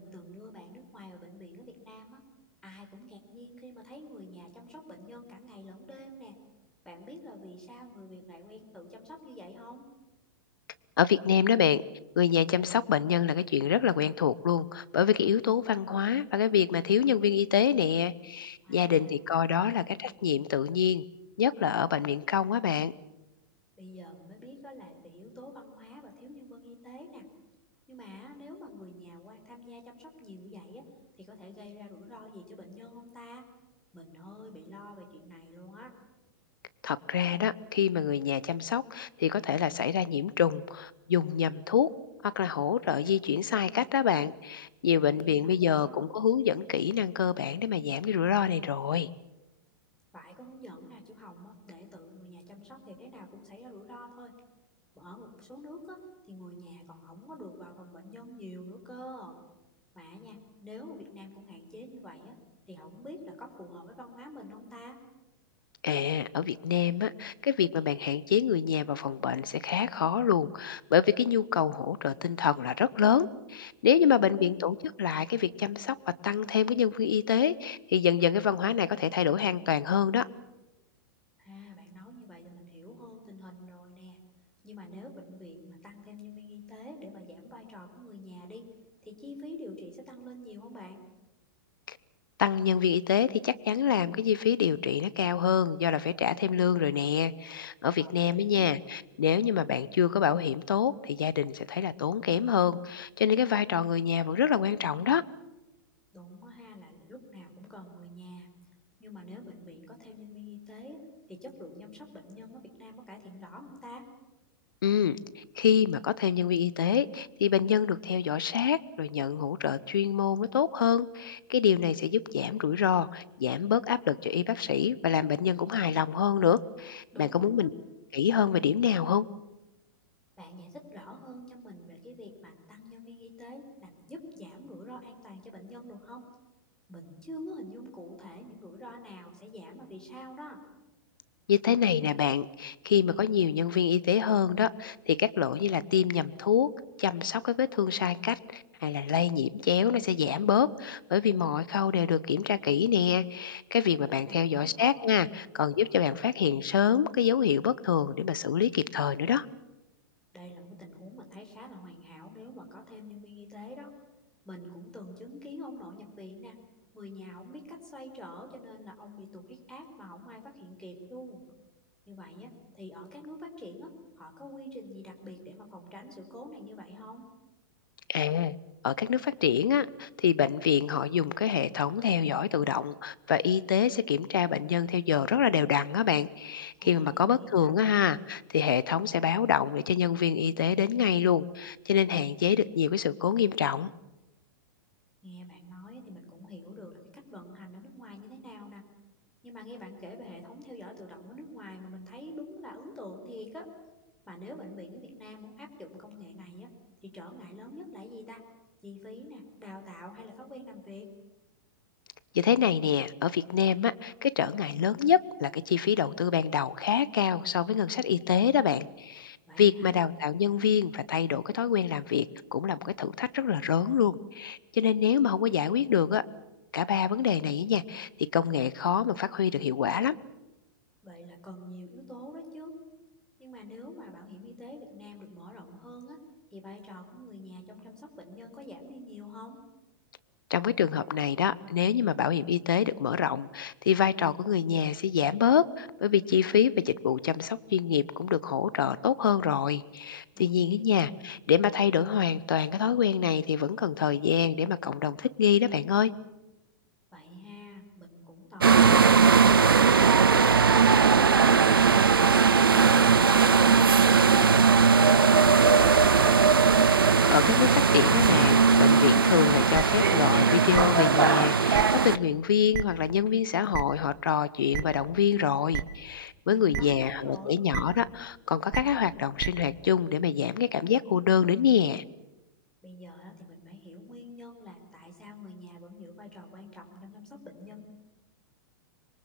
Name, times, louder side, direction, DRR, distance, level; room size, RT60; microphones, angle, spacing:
voice 1, 0.0-2.2 2.6-6.4 6.8-9.8 18.6-19.2 23.8-27.3 27.9-30.9 31.2-33.5 33.9-35.9 45.0-46.1 50.1-54.4 54.9-59.4 59.9-62.4 62.7-65.0 74.0-74.6 81.4-84.2 84.6-88.7 89.0-91.0 98.0-98.7 106.1-108.5 109.0-111.0 111.3-114.0 127.1-127.7 130.4-136.3 136.9-140.6 154.2-154.9 155.2-155.4 160.3-163.9 164.4-166.6 166.9-171.4 172.1-177.2 186.8-187.7 195.2-198.8 199.4-203.7 204.3-206.7 207.0-208.4 208.8-211.1 219.5-219.9 231.0-232.7 233.4-236.2 236.5-239.6 250.3-250.8 251.2-251.3 257.1-259.5 276.5-277.6 282.8-287.8, left 1 dB, 5° left, 2 dB, 4.9 m, -46 dB
voice 2, 11.0-11.8 12.2-21.0 21.4-22.9 36.8-41.9 42.2-49.1 65.8-75.9 76.2-80.2 91.9-92.0 92.4-105.2 114.8-127.7 128.1-129.3 141.5-146.7 147.0-159.5 178.1-178.5 178.8-193.9 212.3-222.3 222.5-226.2 226.7-230.1 240.5-256.1 267.3-282.0, left 9 dB, 70° left, 19 dB, 0.9 m, -26 dB
sound 1, 258.6-272.2, right 5 dB, 80° right, 0.8 m, -19 dB
sound 2, 269.7-269.8 270.7-270.8 271.7-271.8 272.7-272.8 273.7-273.8 274.7-274.8 275.7-275.8 276.7-276.8 277.7-277.8 278.7-278.8 279.4-279.5, right 13 dB, 55° right, 1.3 m, -29 dB
25.5 x 23.0 x 7.3 m, 0.99 s
figure-of-eight pair, 105°, 12 cm